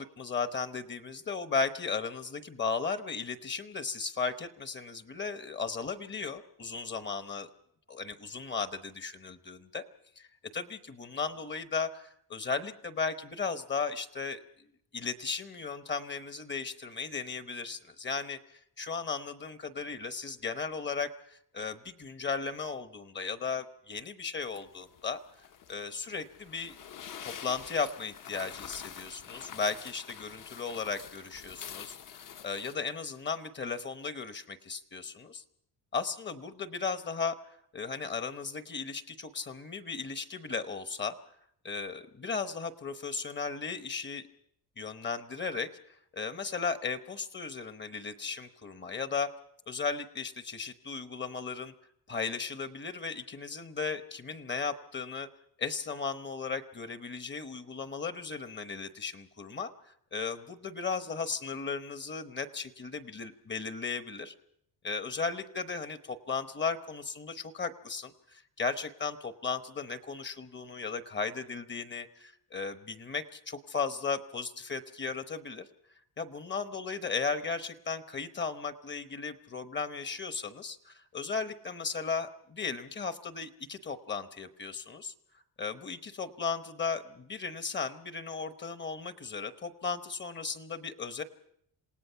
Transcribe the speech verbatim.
mı zaten dediğimizde o belki aranızdaki bağlar ve iletişim de siz fark etmeseniz bile, eee, azalabiliyor uzun zamanı, hani, uzun vadede düşünüldüğünde. E, tabii ki bundan dolayı da özellikle belki biraz daha, işte, iletişim yöntemlerinizi değiştirmeyi deneyebilirsiniz. Yani, şu an anladığım kadarıyla siz genel olarak, eee, bir güncelleme olduğunda ya da yeni bir şey olduğunda, eee, sürekli bir toplantı yapma ihtiyacı hissediyorsunuz. Belki, işte, görüntülü olarak görüşüyorsunuz, eee, ya da en azından bir telefonda görüşmek istiyorsunuz. Aslında burada biraz daha, eee, hani, aranızdaki ilişki çok samimi bir ilişki bile olsa, eee, biraz daha profesyonelliğe işi yönlendirerek, eee, mesela e-posta üzerinden iletişim kurma ya da özellikle, işte, çeşitli uygulamaların paylaşılabilir ve ikinizin de kimin ne yaptığını eş zamanlı olarak görebileceği uygulamalar üzerinden iletişim kurma, eee, burada biraz daha sınırlarınızı net şekilde bilir belirleyebilir. Eee, özellikle de, hani, toplantılar konusunda çok haklısın. Gerçekten toplantıda ne konuşulduğunu ya da kaydedildiğini, eee, bilmek çok fazla pozitif etki yaratabilir. Ya, bundan dolayı da eğer gerçekten kayıt almakla ilgili problem yaşıyorsanız, özellikle mesela diyelim ki haftada iki toplantı yapıyorsunuz. Eee, bu iki toplantıda birini sen, birini ortağın olmak üzere toplantı sonrasında bir özet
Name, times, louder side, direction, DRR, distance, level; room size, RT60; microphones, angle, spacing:
voice 1, 0.0-7.5 7.9-9.8 10.2-10.3 10.5-14.7 14.9-18.4 18.8-25.2 25.7-26.8 27.2-35.4 35.9-37.4 37.7-41.1 41.6-44.3 44.8-45.7 46.1-49.3 49.7-51.7 52.1-55.3 55.6-64.3 64.8-75.7 76.2-85.1 85.6-91.2, left 5 dB, 30° left, 10 dB, 1.0 m, -36 dB
sound 1, 24.4-32.7, left 8 dB, 55° left, 1.2 m, -46 dB
27.5 x 18.0 x 5.7 m, 0.69 s
cardioid pair, 145°, 39 cm